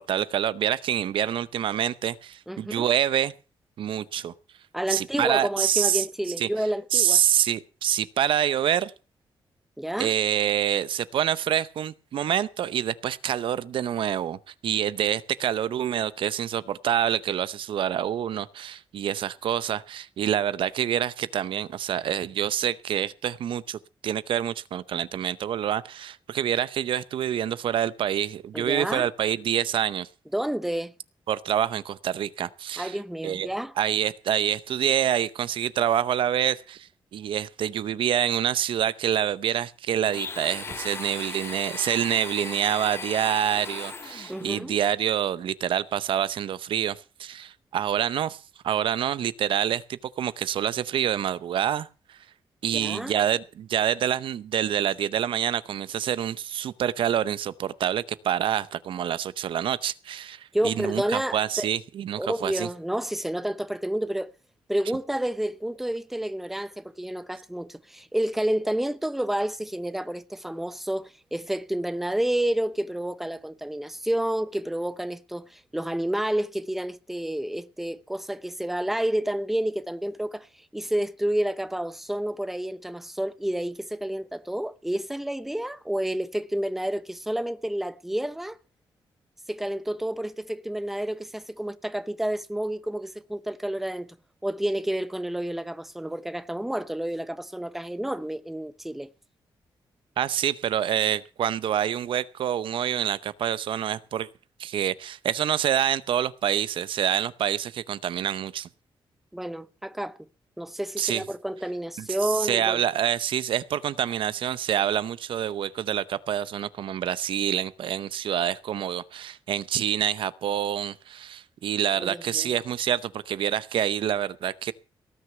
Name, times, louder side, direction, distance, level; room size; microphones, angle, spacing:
voice 1, 0.0-3.3 3.8-4.3 4.9-6.0 6.4-6.5 6.9-8.9 10.0-30.1 31.3-33.0 33.2-33.5 33.8-48.4 48.6-49.8 50.2-52.2 52.6-62.7 100.2-104.3 104.6-108.7 111.0-111.3 112.0-124.7, right 10 dB, 75° right, 0.7 m, -26 dB
voice 2, 2.5-2.9 4.7-7.2 9.8-10.1 28.5-29.1 30.3-30.9 32.8-33.7 44.3-44.8 52.7-53.1 60.5-61.7 62.2-64.3 64.7-80.5 80.7-88.6 89.5-94.1 94.4-99.1 109.3-110.2 110.6-112.8 122.0-122.6, right 1 dB, 5° right, 0.7 m, -29 dB
Domestic sounds home sounds, 40.1-44.5, left 4 dB, 30° left, 1.1 m, -37 dB
18.0 x 6.4 x 8.0 m
wide cardioid pair, 160°, 9 cm